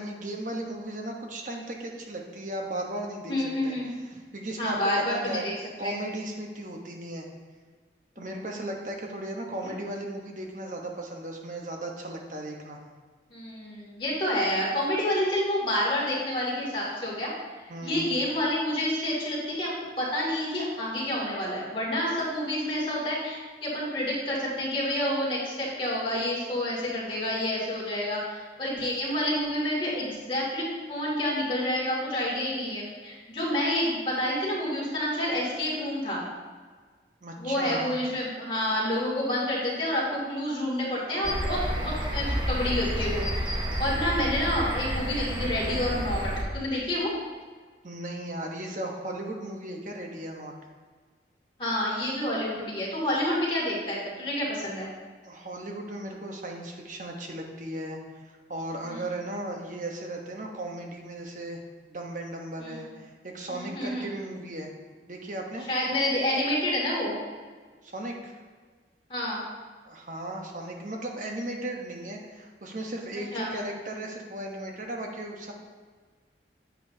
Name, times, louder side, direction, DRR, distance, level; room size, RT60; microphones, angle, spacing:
voice 1, 0.0-3.3 3.6-3.7 4.1-5.4 5.8-7.3 8.2-12.8 17.7-18.1 37.2-37.9 47.8-50.5 55.2-58.0 58.2-61.6 61.9-64.7 65.1-65.6 67.8-68.4 69.8-75.5, right 1 dB, 45° right, 1 dB, 1.1 m, -36 dB
voice 2, 3.3-3.9 4.6-5.5 5.8-6.0 8.2-8.3 13.3-17.3 17.8-19.7 20.0-36.3 37.4-47.1 51.6-54.9 58.8-59.0 62.6-62.9 63.5-64.1 65.7-67.1 69.1-69.4 73.3-73.5, left 1 dB, 30° left, -6 dB, 2.7 m, -29 dB
sound 1, 41.2-46.4, equal, 25° right, 0.9 m, -30 dB
8.8 x 8.5 x 2.8 m, 1.5 s
head